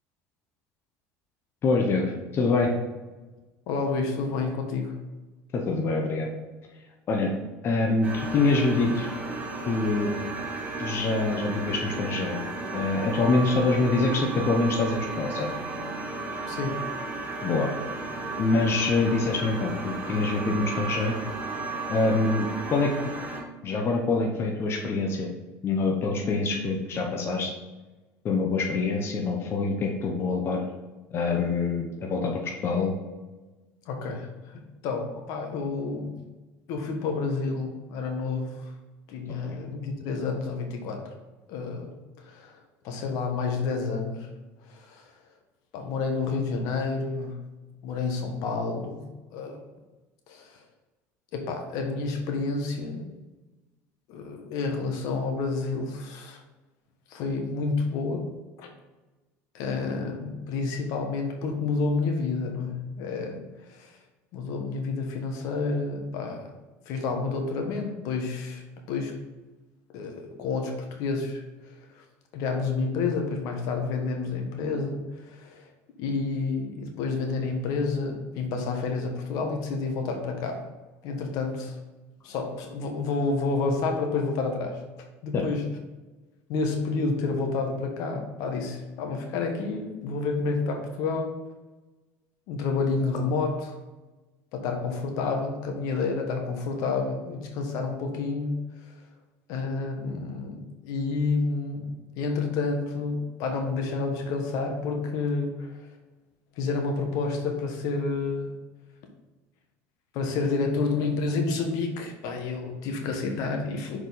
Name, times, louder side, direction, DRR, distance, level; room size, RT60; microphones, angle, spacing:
voice 1, 1.6-2.7 5.5-6.3 7.1-7.3 7.6-9.1 9.7-10.2 10.8-12.4 12.7-15.5 17.4-17.7 18.4-21.2 21.9-22.9 23.6-25.3 25.6-27.5 28.2-30.7 31.1-32.9 39.4-39.6 85.3-85.4, left 3 dB, 40° left, 1 dB, 1.1 m, -25 dB
voice 2, 3.7-5.0 16.5-16.8 33.8-36.2 36.7-38.7 39.1-41.0 41.5-42.6 42.8-44.3 44.6-45.1 45.7-47.4 47.8-49.6 50.3-50.6 51.3-53.1 54.1-56.4 57.1-58.3 58.6-58.7 59.5-62.7 63.0-64.0 64.3-66.5 66.8-69.2 69.9-72.0 72.3-75.7 76.0-80.6 81.0-81.8 82.2-84.8 85.2-85.7 86.5-91.3 92.5-93.8 94.5-99.0 99.5-105.9 106.6-108.6 110.1-114.0, left 4 dB, 65° left, 3 dB, 1.4 m, -29 dB
sound 1, 8.0-23.4, right 3 dB, 20° right, 1.8 m, -34 dB
6.3 x 4.8 x 4.1 m, 1.2 s
cardioid pair, 125°, 6 cm